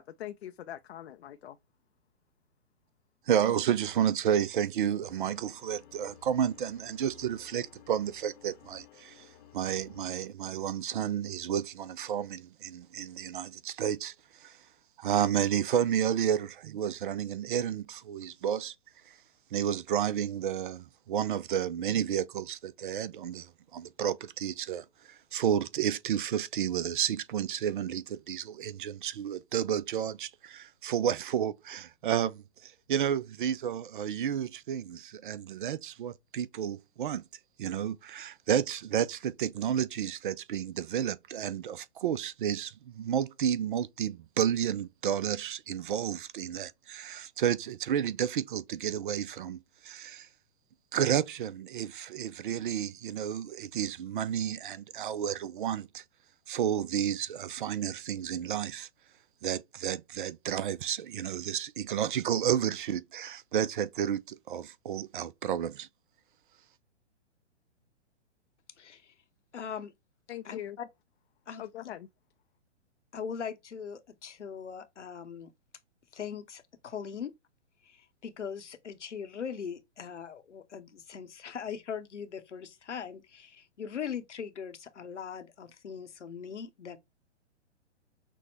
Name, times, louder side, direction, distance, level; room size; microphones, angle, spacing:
voice 1, 0.0-1.6 70.3-70.8 71.6-72.1, left 12 dB, 60° left, 0.5 m, -42 dB
voice 2, 3.3-9.3 9.5-14.1 14.4-14.6 15.0-18.7 19.5-37.2 37.6-50.3 50.9-56.0 56.5-58.9 59.4-65.9, right 9 dB, 45° right, 0.4 m, -31 dB
sound 1, 5.1-10.3, left 11 dB, 40° left, 0.8 m, -56 dB
voice 3, 68.8-69.1 69.5-69.9 70.4-70.9 71.5-71.6 73.1-75.5 76.1-77.3 77.8-87.0, left 7 dB, 80° left, 0.9 m, -40 dB
6.1 x 2.1 x 3.1 m
figure-of-eight pair, 125°, 35 cm